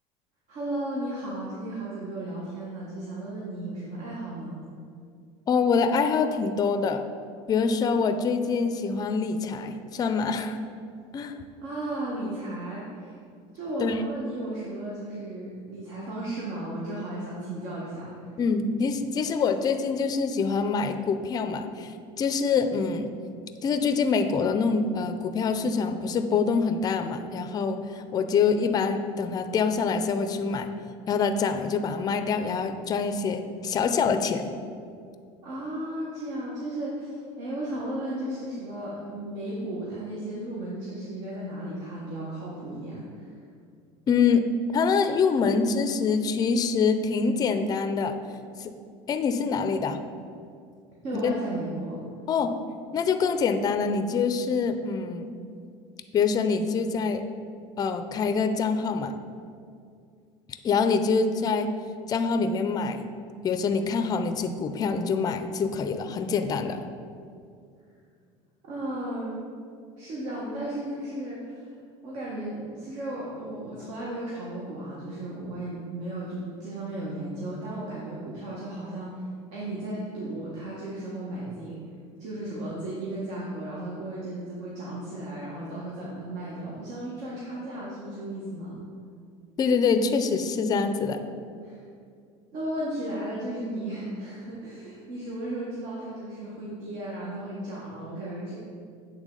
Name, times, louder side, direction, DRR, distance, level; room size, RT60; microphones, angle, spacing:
voice 1, 0.5-4.6 11.2-11.3 11.6-13.2 13.5-18.3 35.4-43.3 51.0-52.0 68.6-69.3 70.0-71.7 72.0-79.2 79.5-81.8 82.2-88.8 91.6-91.8 92.5-98.6, right 1 dB, 65° right, -5 dB, 1.2 m, -35 dB
voice 2, 5.5-7.0 7.5-10.6 11.1-11.4 13.8-13.9 18.4-23.1 23.6-30.7 31.1-34.5 44.1-44.4 44.7-48.2 48.6-48.7 49.1-50.0 51.2-51.3 52.3-52.5 52.9-55.3 56.1-57.2 57.8-59.1 60.6-61.7 62.1-63.1 63.4-66.8 89.6-91.2, left 5 dB, 30° left, 8 dB, 0.4 m, -25 dB
8.1 x 3.4 x 3.8 m, 2.3 s
supercardioid pair, 110°, 13 cm